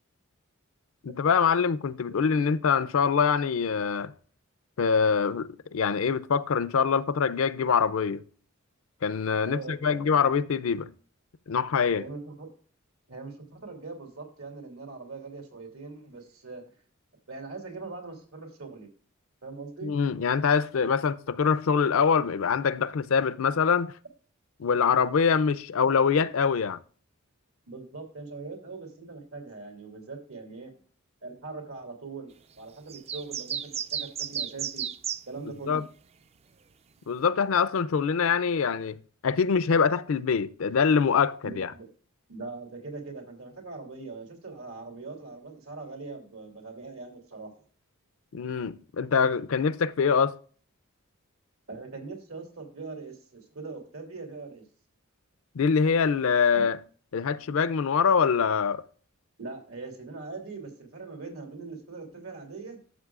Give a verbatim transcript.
انت بقى يا معلم كنت بتقول لي ان انت ان شاء الله يعني آه، في يعني ايه بتفكر ان شاء الله الفترة الجاية تجيب عربية. كان آه، نفسك بقى تجيب عربية ايه دي بقى؟ نوعها هي ايه؟ مش في الفت- هي مش في الفترة الجاية بالظبط، يعني لأن هي العربية غالية شويتين بس. يعني عايز أجيبها بعد ما أستقر في شغلي. فاهم قصدي؟ مم. يعني انت عايز ت- مثلا تستقر في شغل الاول يبقى عندك دخل ثابت مثلا، والعربية مش اولويات قوي يعني. بالظبط، هي مش عربيات قوي بس أنت محتاجها يعني، وبالذات يعني إيه، الحركة على طول وعلى حسب الشغل ممكن تحتاجها بشكل أساسي. الكلام ده كله. بالظبط. بالظبط احنا اصلا شغلنا يعني يعني اكيد مش هيبقى تحت البيت، ده اللي مؤكد يعني. ده ده كده كده فأنت محتاج عربية. أنا شفت العربيات العربيات أسعارها غالية ب- بغباء يعني بصراحة. مم. انت كان نفسك في ايه اصلا؟ أنا كان نفسي يا اسطى في في ار اس، سكودا أوكتافيا في ار اس. دي اللي هي ال- الهاتشباك من ورا ولا؟ لا، هي سيدان عادي، بس الفرق ما بينها وبين السكودا الاكتافيا العاديه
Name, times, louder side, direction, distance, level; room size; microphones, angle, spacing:
voice 1, 1.0-4.1 4.8-8.2 9.0-10.9 11.5-12.1 19.8-23.9 24.6-26.8 35.7-35.8 37.1-39.0 39.2-41.7 48.3-50.3 55.6-56.8 57.1-58.8, left 6 dB, 65° left, 0.5 m, -24 dB
voice 2, 2.1-2.5 9.5-10.2 11.9-12.5 13.1-16.6 17.3-18.9 19.4-19.9 27.7-30.7 31.2-34.9 35.3-35.8 41.4-41.9 42.3-47.5 51.7-54.6 56.5-56.6 59.4-62.8, right 3 dB, 85° right, 3.0 m, -41 dB
sound 1, 32.9-35.2, right 8 dB, 30° right, 0.3 m, -33 dB
12.5 x 7.3 x 2.4 m
head